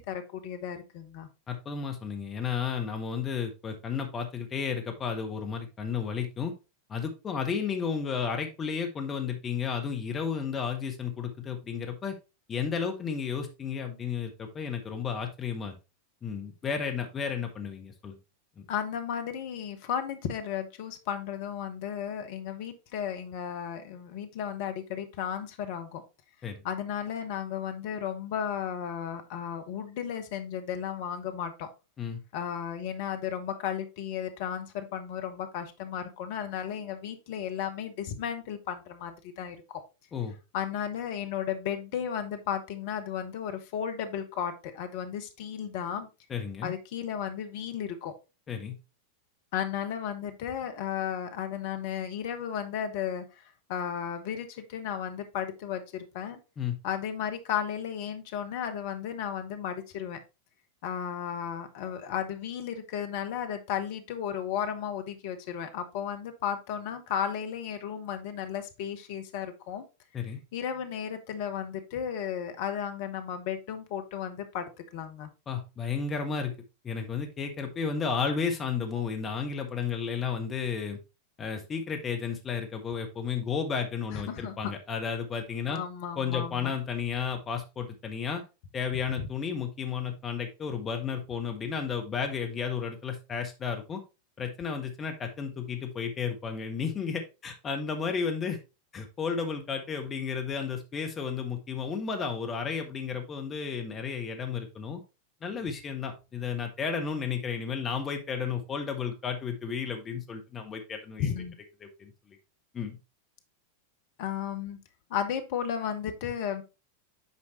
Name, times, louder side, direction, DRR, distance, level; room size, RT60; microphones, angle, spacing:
voice 1, 0.1-1.3 18.7-26.0 26.6-31.7 32.3-39.8 40.5-46.1 46.6-48.1 49.5-56.4 56.8-60.2 60.8-69.8 70.5-75.3 84.1-84.7 85.7-86.7 111.2-111.5 114.2-114.8 115.1-116.6, left 8 dB, 50° left, 8 dB, 1.1 m, -34 dB
voice 2, 1.5-6.5 6.9-12.1 12.5-15.8 16.2-18.2 18.6-18.7 26.4-26.6 32.0-32.2 40.1-40.3 46.3-46.7 48.5-48.7 56.6-56.8 70.1-70.4 75.5-76.5 76.8-81.0 81.4-85.8 86.1-88.4 88.7-94.0 94.4-98.6 98.9-105.0 105.4-111.3 111.8-112.4 112.7-113.0, left 6 dB, 25° left, 4 dB, 1.4 m, -33 dB
8.4 x 5.0 x 3.1 m, 0.27 s
figure-of-eight pair, 90°, 0 cm